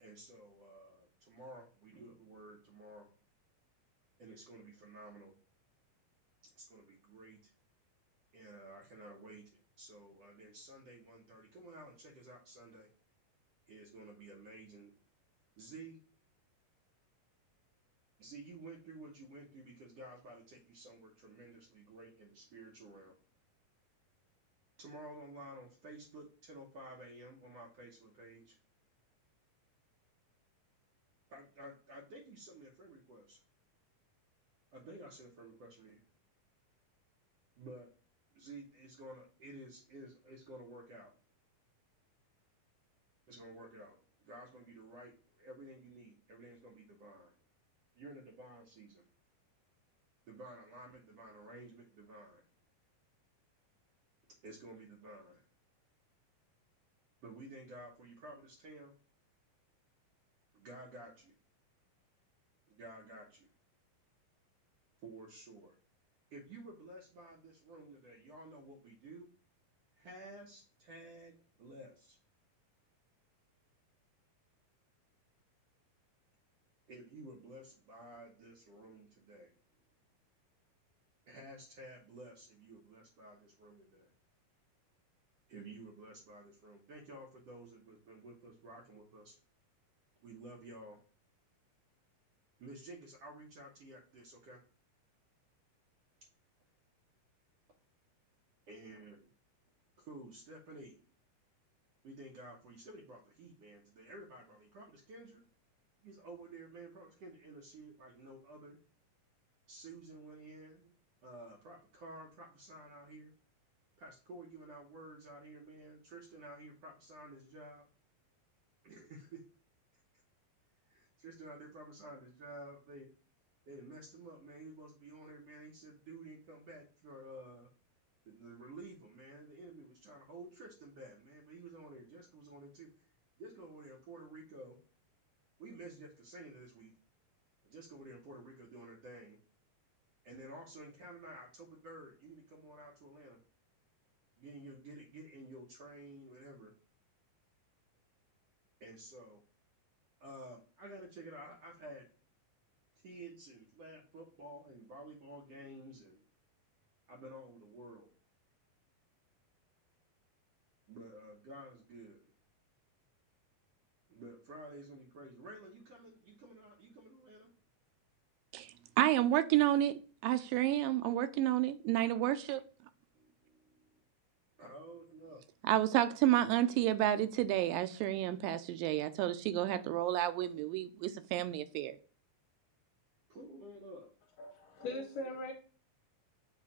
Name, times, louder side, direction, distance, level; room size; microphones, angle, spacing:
voice 1, 0.0-3.1 4.2-5.3 6.4-7.4 8.3-12.9 13.7-15.0 15.6-16.0 18.2-23.1 24.8-28.6 31.3-33.4 34.7-36.0 37.6-37.9 38.3-41.1 43.3-47.3 48.0-49.0 50.2-52.4 54.4-55.5 57.2-58.9 60.5-61.4 62.7-63.5 65.0-65.7 66.3-69.3 70.0-72.2 76.9-79.5 81.3-84.1 85.5-89.4 90.2-91.0 92.6-94.6 98.7-99.3 100.0-101.0 102.0-105.4 106.0-108.8 109.7-110.9 111.2-113.3 114.0-117.9 118.8-119.4 120.9-123.1 123.7-127.7 128.3-132.9 133.4-134.8 135.6-136.9 137.6-139.4 140.2-143.4 144.4-146.7 148.8-149.4 150.2-152.1 153.0-156.2 157.1-158.1 160.9-162.3 164.1-167.5 173.1-174.0 174.6-175.4 183.3-184.1 184.8-185.4, right 1 dB, 65° right, 1.6 m, -52 dB
voice 2, 168.5-172.6 175.6-182.0, right 13 dB, 85° right, 2.3 m, -30 dB
voice 3, 184.4-185.5, left 1 dB, 75° left, 2.4 m, -41 dB
7.2 x 2.5 x 5.4 m
omnidirectional pair, 4.0 m